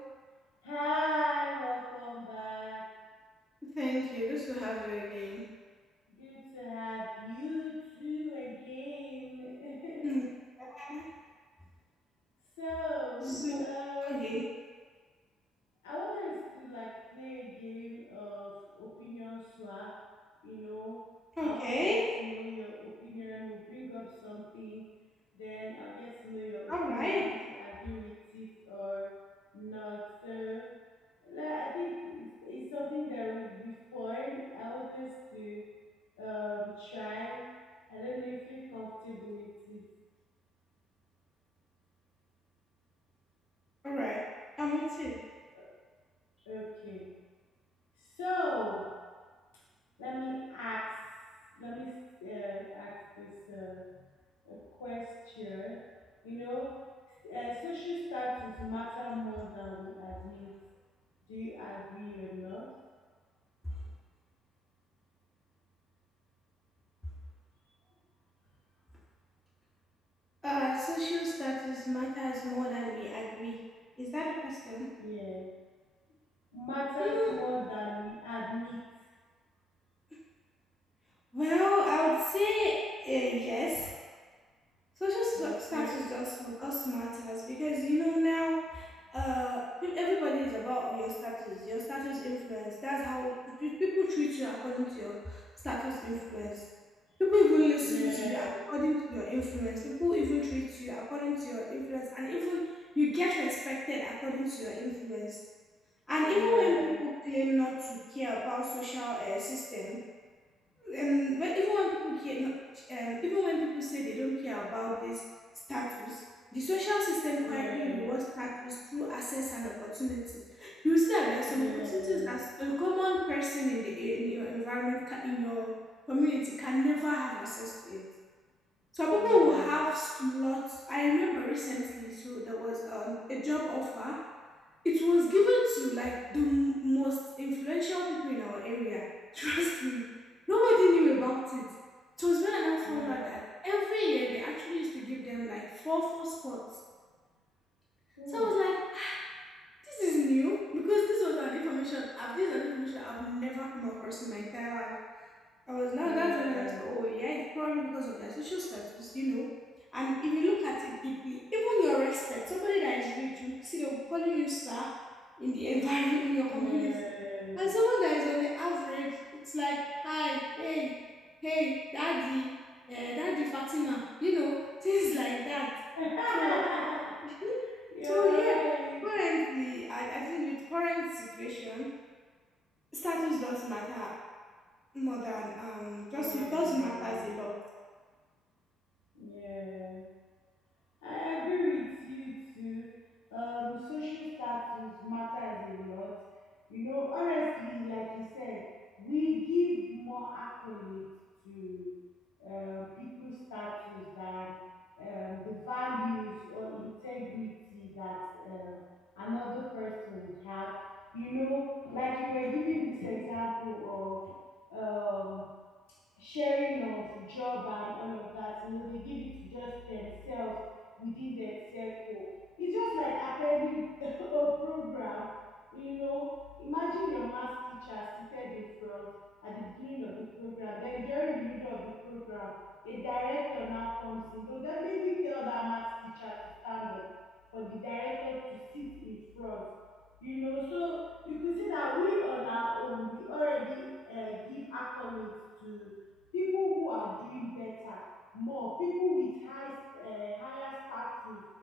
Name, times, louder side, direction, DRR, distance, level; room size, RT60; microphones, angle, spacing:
voice 1, 0.6-2.9 6.1-10.2 10.9-11.0 12.6-14.4 15.8-19.9 20.4-21.0 21.4-24.8 25.3-29.1 29.5-30.7 31.2-35.6 36.2-37.5 37.9-39.8 45.5-45.7 46.5-47.1 48.2-48.9 50.0-50.9 51.6-52.0 52.2-54.1 54.4-55.8 56.2-56.8 57.2-60.5 61.3-62.7 75.0-75.5 76.5-78.8 83.7-83.9 85.3-86.0 96.2-96.3 97.8-98.6 106.3-107.0 117.4-118.1 121.4-122.4 129.2-129.8 142.8-143.4 148.2-148.5 156.0-156.8 166.5-167.7 175.9-177.2 177.9-179.1 186.1-187.4 189.1-190.1 191.0-192.9 193.3-196.2 196.7-198.6 199.0-201.0 201.4-202.0 202.4-204.6 205.0-208.9 209.2-210.8 211.1-214.3 214.7-215.4 216.2-220.6 221.0-222.3 222.6-225.3 225.7-226.3 226.6-229.1 229.4-232.5 232.8-237.0 237.5-239.7 240.2-245.3 245.6-245.9 246.3-248.0 248.3-251.4, left 1 dB, 85° left, -5 dB, 0.6 m, -37 dB
voice 2, 3.7-5.4 10.0-10.2 10.6-11.0 13.2-13.6 14.0-14.4 21.4-22.0 26.7-27.2 43.8-44.2 44.6-45.2 70.4-73.6 74.0-74.8 77.0-77.3 81.3-82.7 83.0-83.8 85.0-93.3 93.6-96.6 97.2-102.6 102.9-105.4 106.1-110.0 110.8-112.5 112.9-115.2 115.7-116.2 116.5-125.7 126.1-128.0 128.9-134.1 134.9-139.0 139.3-140.0 140.5-141.6 142.2-146.6 148.3-149.2 149.9-154.9 155.7-159.4 159.9-164.9 165.4-167.1 167.5-169.1 169.5-170.9 171.4-172.5 172.9-174.5 174.8-175.7 176.3-176.6 177.2-177.6 178.1-178.6 179.0-181.9 182.9-184.1 184.9-187.5, left 1 dB, 5° left, -8 dB, 1.4 m, -31 dB
3.9 x 2.1 x 3.5 m, 1.5 s
hypercardioid pair, 50°, 0 cm